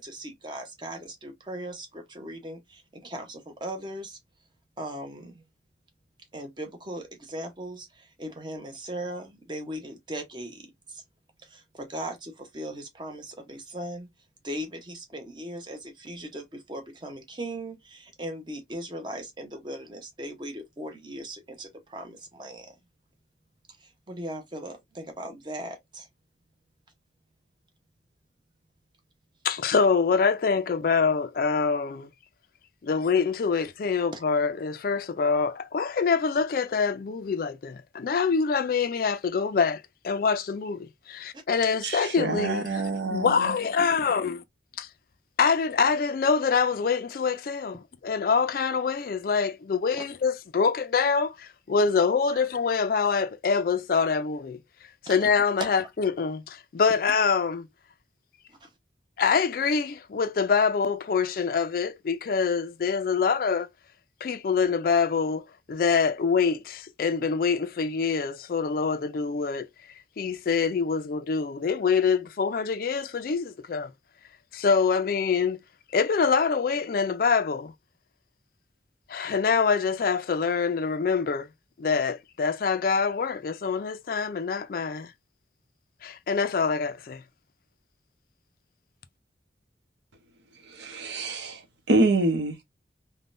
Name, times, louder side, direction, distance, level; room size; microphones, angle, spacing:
voice 1, 0.0-4.2 4.8-5.4 6.3-11.0 11.4-14.1 14.4-22.7 23.8-26.1 34.1-34.2 41.3-41.4 49.9-50.0 55.0-55.1 58.5-58.7, right 1 dB, 25° right, 0.8 m, -38 dB
voice 2, 29.4-32.1 32.8-42.8 43.1-44.4 44.8-44.9 45.4-54.6 55.0-57.7 59.2-63.7 64.2-69.7 70.2-73.9 74.5-75.6 75.9-77.7 79.1-81.5 81.8-85.1 86.0-87.2, left 5 dB, 50° left, 0.3 m, -25 dB
voice 3, 41.8-43.5 90.7-91.6 91.9-92.6, right 2 dB, 75° right, 0.8 m, -26 dB
3.5 x 2.2 x 2.4 m
head